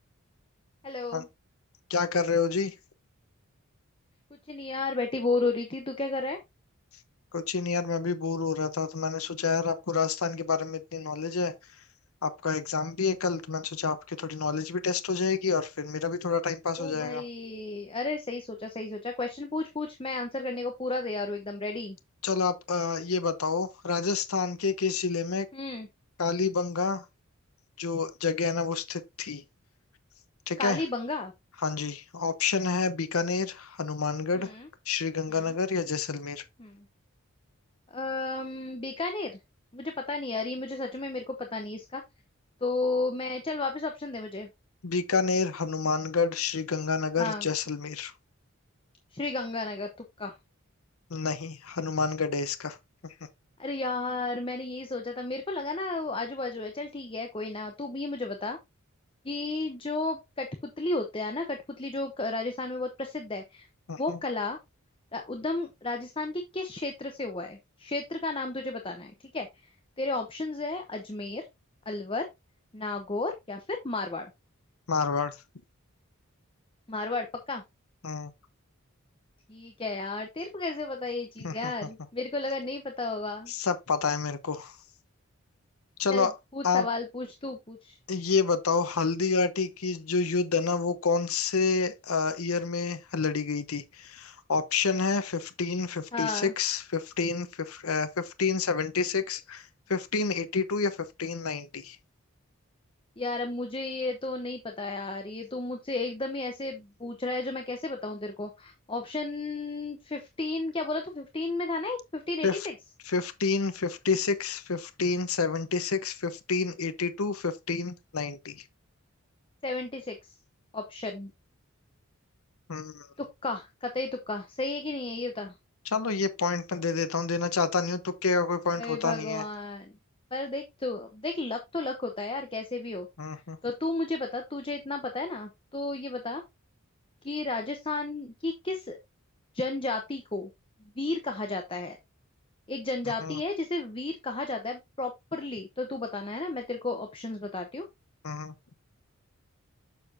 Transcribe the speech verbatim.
Hello. हाँ, क्या कर रहे हो जी? कुछ नहीं यार, बैठी बोर हो रही थी। तू क्या कर रहा है? कुछ ही नहीं यार, मैं भी बोर हो रहा था तो मैंने सोचा यार आपको राजस्थान के बारे में इतनी नॉलेज है। आपका एग्जाम भी है कल तो मैंने सोचा आपकी थोड़ी नॉलेज भी टेस्ट हो जाएगी और फिर मेरा भी थोड़ा टाइम पास हो ओ जाएगा। भाई, अरे सही सोचा सही सोचा। क्वेश्चन पूछ पूछ, मैं आंसर करने को पूरा तैयार हूँ, एकदम रेडी। चलो आप अ, ये बताओ, राजस्थान के किस जिले में हम्म। कालीबंगा जो जगह है ना वो स्थित थी? ठीक है। कालीबंगा। हाँ जी। ऑप्शन है बीकानेर, हनुमानगढ़, हम्म। श्री हम्म। गंगानगर या जैसलमेर। हम्म। अम्म बीकानेर। मुझे पता नहीं यार, ये मुझे सच में मेरे को पता नहीं इसका। तो मैं, चल वापस ऑप्शन दे मुझे। बीकानेर, हनुमानगढ़, श्री गंगानगर, हाँ। जैसलमेर। श्री गंगानगर, तुक्का। नहीं, हनुमानगढ़ है इसका। अरे यार, मैंने यही सोचा था, मेरे को लगा ना वो आजू बाजू है। चल ठीक है, कोई ना। तू भी मुझे बता कि जो कठपुतली होते हैं ना, कठपुतली जो क- राजस्थान में बहुत प्रसिद्ध है, वो कला रा- उद्गम राजस्थान के किस क्षेत्र से हुआ है? क्षेत्र का नाम तुझे बताना है, ठीक है? तेरे ऑप्शंस है अजमेर, अलवर, नागौर या फिर मारवाड़। मारवाड़। मारवाड़ पक्का? हम्म। ठीक है यार, तेरे को कैसे पता ये चीज यार? मेरे को लगा नहीं पता होगा। सब पता है मेरे को। चलो चल पूछ, आप सवाल पूछ, तू पूछ। ये बताओ, हल्दी घाटी की जो युद्ध है ना वो कौन से ईयर में लड़ी गई थी? ऑप्शन है फिफ्टीन फिफ्टी हाँ। Six, fifteen fifteen seventy six, fifteen eighty two या फिफ्टीन नाइनटी। यार अब मुझे ये तो नहीं पता यार, ये तो मुझसे एकदम ही ऐसे पूछ रहा है जो मैं कैसे बताऊं तेरे को। ऑप्शन फिफ्टीन क्या बोला? तो फिफ्टीन में था ना? Fifteen eighty six. Fifteen fifty six, fifteen seventy six, fifteen eighty two, fifteen ninety. Seventy six. Option. हम्म। तुक्का। कतई तुक्का सही है कि नहीं है ये बता। चलो ये पॉइंट मैं दे देता हूँ, देना चाहता नहीं हूँ, तुक्के का कोई पॉइंट हे होता नहीं है। भगवान। पर देख तो, देख लक तो लक होता है यार, कैसे भी हो। हम्म तो हम्म। तू मुझे बता, तुझे इतना पता है ना, तो ये बता कि राजस्थान की किस जनजाति को वीर कहा जाता है? एक जनजाति हम्म है जिसे वीर कहा जाता है प्रॉपरली, तो तू बताना है ना। मैं तेरे को ऑप्शंस बताती हूँ। हम्म।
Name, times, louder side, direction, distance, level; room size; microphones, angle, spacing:
voice 1, 0.8-1.3 4.5-6.4 16.8-22.0 25.5-25.9 30.6-31.3 34.4-34.7 35.3-35.5 36.6-36.9 37.9-39.4 39.7-42.0 42.6-44.5 47.2-47.5 49.1-49.9 50.2-50.4 53.6-58.6 59.2-63.7 64.0-64.6 65.1-69.5 70.0-71.4 71.9-72.3 72.7-74.3 76.9-77.6 79.5-83.5 86.1-88.0 96.1-96.5 103.2-112.7 119.6-120.3 120.7-121.3 123.2-125.6 128.7-129.9 130.3-133.1 133.6-136.4 137.2-139.0 139.5-140.5 141.0-142.0 142.7-147.9, left 3 dB, 25° left, 0.8 m, -33 dB
voice 2, 1.9-2.7 7.3-11.5 12.2-17.2 22.2-25.5 26.2-27.0 27.8-29.4 30.5-30.8 31.6-34.5 34.9-36.4 44.8-48.1 51.1-52.8 53.0-53.1 63.9-64.2 74.9-75.4 78.0-78.3 81.4-81.7 83.5-84.8 86.0-86.3 86.6-86.9 88.1-102.0 112.4-112.6 113.1-118.6 122.7-123.1 125.9-129.4 133.2-133.6 143.2-143.4 148.2-148.5, left 5 dB, 80° left, 0.8 m, -28 dB
6.8 x 6.8 x 2.7 m
head